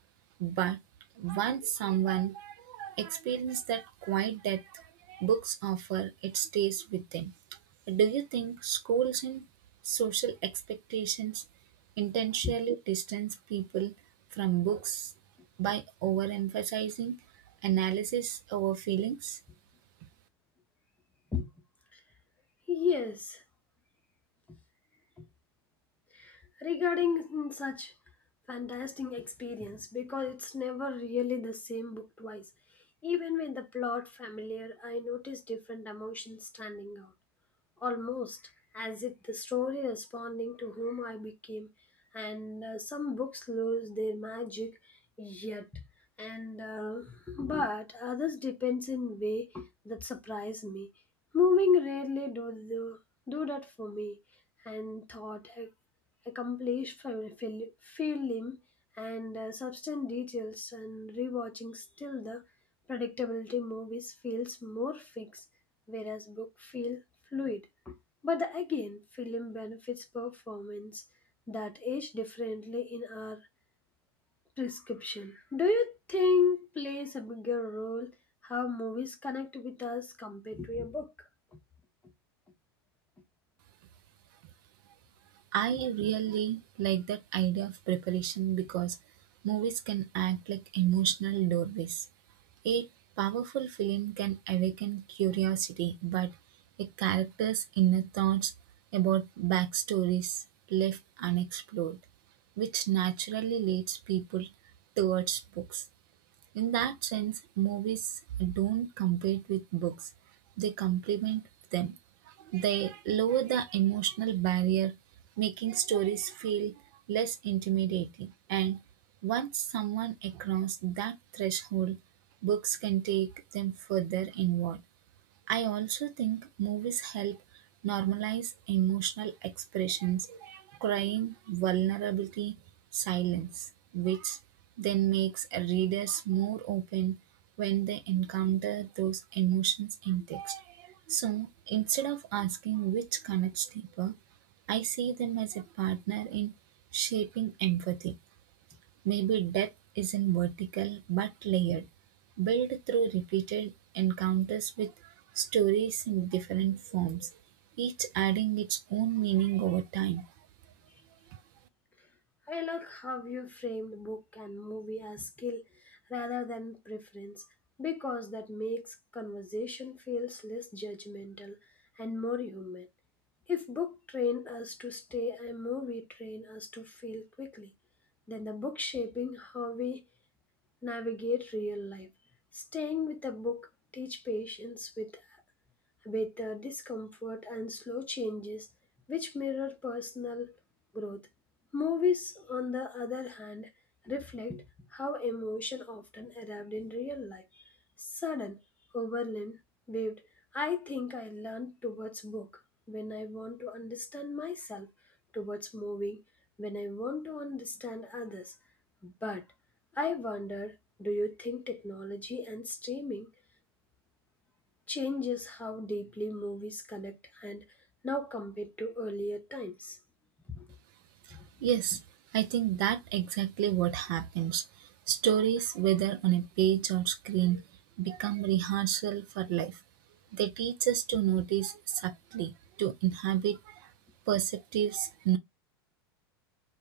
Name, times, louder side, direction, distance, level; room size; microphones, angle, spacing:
voice 1, 0.4-0.8 1.2-7.3 7.9-9.4 9.8-11.4 12.0-13.9 14.3-15.1 15.6-17.2 17.6-19.4 85.5-89.0 89.4-92.0 92.6-92.9 93.2-96.4 96.8-98.5 98.9-100.4 100.7-102.0 102.6-104.5 105.0-105.8 106.5-110.1 110.6-111.4 111.7-112.0 112.3-115.0 115.4-116.8 117.1-118.8 119.2-122.0 122.4-124.8 125.5-127.4 127.8-132.6 132.9-133.7 133.9-134.4 134.8-137.2 137.6-144.2 144.7-146.5 146.9-148.2 149.0-151.8 152.4-157.3 157.8-160.3 161.3-161.4 221.3-222.0 222.3-227.6 228.0-229.8 230.3-232.5 232.8-233.9 234.3-235.4, right 11 dB, 55° right, 0.4 m, -30 dB
voice 2, 22.7-23.4 25.2-25.3 26.1-27.9 28.5-32.5 33.0-37.1 37.8-41.7 42.1-45.8 46.2-50.9 51.3-53.0 53.3-54.2 54.6-55.7 56.3-58.6 58.9-62.4 62.9-65.4 65.9-67.0 67.3-68.0 68.2-71.0 71.5-73.4 74.6-78.1 78.4-81.3 162.5-167.4 167.8-171.6 172.0-172.9 173.5-177.7 178.3-180.0 180.8-182.1 182.5-185.4 186.0-188.7 189.1-190.5 190.9-191.2 191.7-193.7 194.0-194.6 194.9-197.6 198.0-198.6 198.9-199.6 199.9-200.2 200.5-202.5 202.9-204.9 205.3-206.2 206.6-208.5 209.0-209.4 209.9-213.3 214.9-217.6 218.0-220.0 220.5-220.7, left 3 dB, 10° left, 0.7 m, -35 dB
2.1 x 2.0 x 3.4 m
figure-of-eight pair, 85°, 13 cm